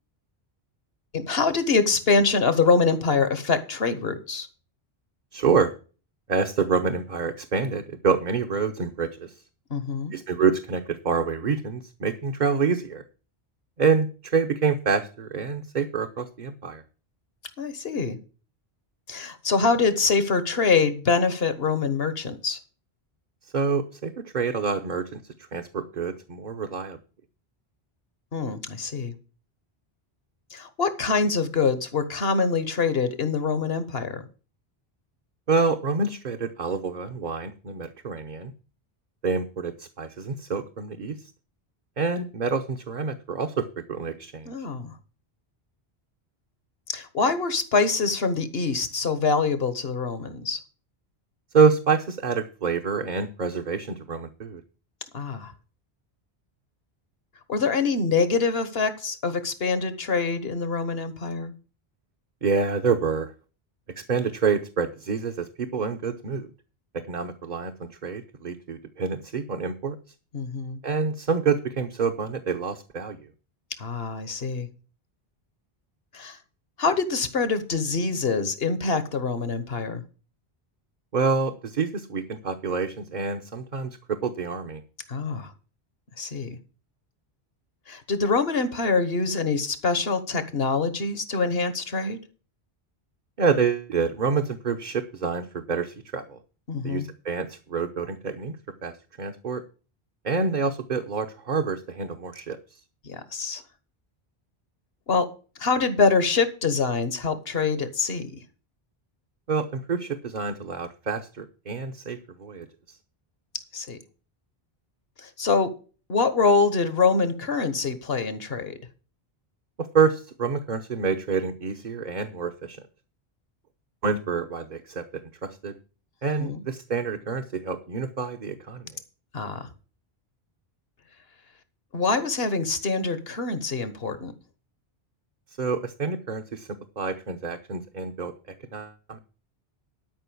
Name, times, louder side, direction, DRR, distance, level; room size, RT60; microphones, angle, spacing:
voice 1, 1.1-4.5 9.7-10.1 17.6-18.2 19.1-22.6 28.3-29.1 30.5-34.2 44.4-44.9 46.9-50.6 55.1-55.5 57.5-61.5 70.3-70.8 73.8-74.7 76.1-76.4 76.8-80.0 85.1-85.5 86.2-86.6 87.9-92.2 96.7-97.1 103.0-103.6 105.1-105.3 105.6-108.3 113.7-114.0 115.2-115.7 116.1-118.7 126.4-126.6 129.3-129.7 131.9-134.3, left 4 dB, 70° left, 11 dB, 1.6 m, -25 dB
voice 2, 5.3-5.7 6.3-9.3 10.1-13.0 13.8-16.8 23.5-27.0 35.5-38.5 39.2-41.2 42.0-44.5 51.5-54.6 62.4-63.3 64.0-66.5 67.1-70.0 70.8-73.2 81.1-84.8 93.4-96.4 96.8-98.5 98.8-99.6 100.2-102.6 109.5-112.7 119.8-122.8 124.0-125.0 125.4-125.8 126.2-128.9 135.6-136.7 137.0-138.3 138.7-139.2, right 5 dB, 45° right, 4 dB, 1.1 m, -27 dB
12.5 x 5.5 x 7.0 m, 0.36 s
omnidirectional pair, 1.1 m